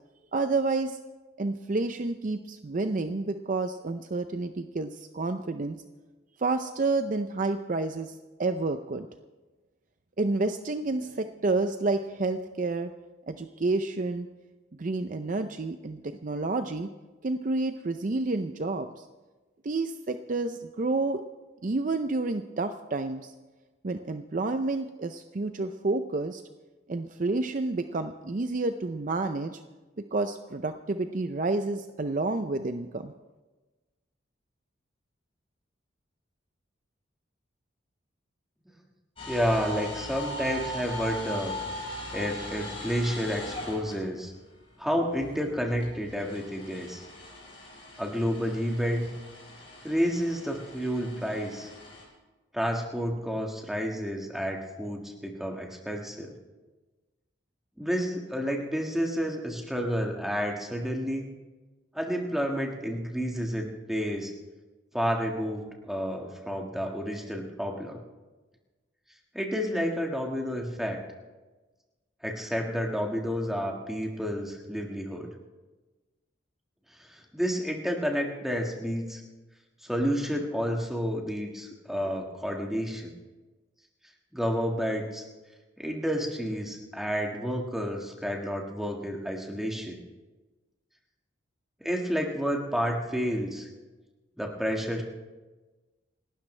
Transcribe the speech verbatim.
Otherwise, inflation keeps winning because uncertainty kills confidence faster than high prices ever could. Investing in sectors like healthcare, education, green energy, and technology can create resilient jobs. These sectors grow even during tough times. When employment is future focused, inflation becomes easier to manage because productivity rises along with income. Yeah, like sometimes I wonder if inflation exposes how interconnected everything is. A global event raises the fuel price, transport costs rises and foods become expensive. Bus- uh, like businesses struggle and suddenly unemployment increases in place far removed uh, from the original problem. It is like a domino effect, except the dominoes are people's livelihood. This interconnectedness means solution also needs uh, coordination. Governments, industries, and workers cannot work in isolation. If like one part fails, the pressure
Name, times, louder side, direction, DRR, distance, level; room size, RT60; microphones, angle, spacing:
voice 1, 0.3-1.0 1.4-5.8 6.4-9.1 10.2-12.9 13.3-14.3 14.7-16.9 17.2-19.1 19.6-21.2 21.6-23.3 23.8-26.4 26.9-29.6 30.0-33.1, right 3 dB, 40° right, 8 dB, 0.5 m, -29 dB
sound 1, 39.2-44.4 44.8-52.0, equal, 30° left, 4.8 m, -40 dB
voice 2, 39.3-41.5 42.1-44.3 44.8-47.0 48.0-49.1 49.8-51.7 52.5-56.3 57.8-61.3 61.9-64.3 64.9-68.0 69.3-71.0 72.2-75.3 77.0-79.2 79.8-83.1 84.3-85.2 85.8-90.0 91.8-93.7 94.4-95.0, equal, ahead, 1 dB, 1.6 m, -30 dB
27.5 x 12.5 x 3.3 m, 1.2 s
head